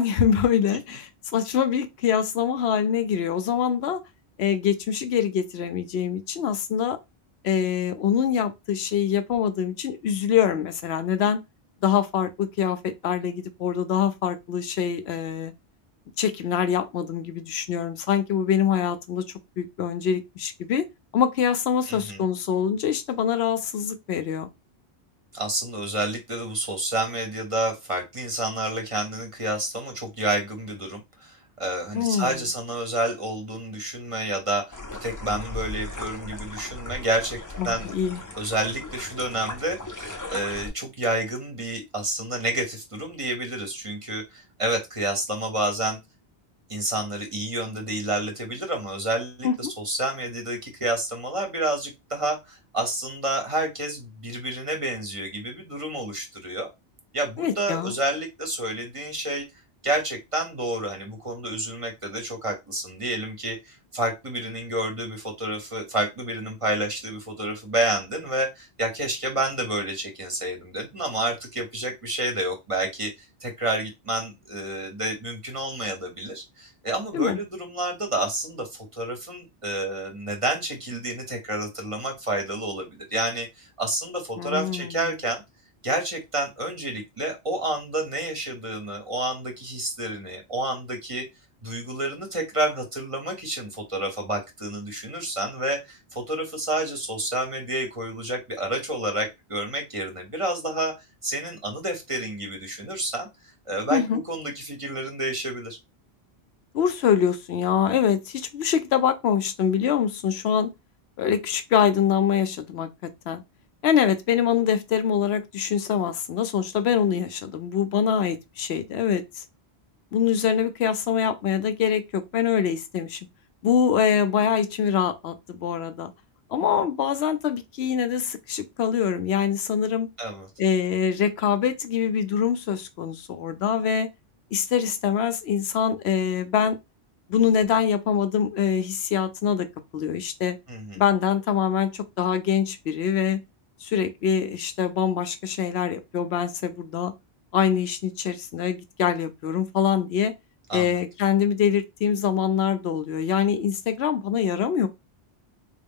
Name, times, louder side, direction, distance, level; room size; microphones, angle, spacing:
voice 1, 0.0-4.0 4.4-7.0 7.4-11.4 11.8-15.5 16.2-19.2 19.6-20.9 21.1-24.5 31.9-32.4 37.6-38.2 49.4-49.7 57.4-57.9 77.1-77.4 84.4-85.2 103.9-104.2 106.7-110.7 111.2-112.9 113.3-113.4 113.8-119.4 120.1-123.2 123.6-126.1 126.5-130.1 130.6-134.1 134.5-136.8 137.3-139.7 139.9-140.6 141.0-143.4 143.8-147.1 147.5-150.3 150.7-154.9, left 8 dB, 80° left, 0.8 m, -24 dB
voice 2, 21.9-22.2 25.3-37.4 37.6-37.9 38.4-46.0 46.7-56.7 57.1-59.4 59.8-73.1 73.4-85.4 85.8-91.2 91.6-100.9 101.2-103.3 103.7-105.8 130.2-130.5 140.7-141.0 150.7-151.0, right 1 dB, 35° right, 0.9 m, -29 dB
sound 1, 34.7-40.7, left 2 dB, 25° left, 0.5 m, -37 dB
3.9 x 2.3 x 3.5 m
omnidirectional pair, 1.1 m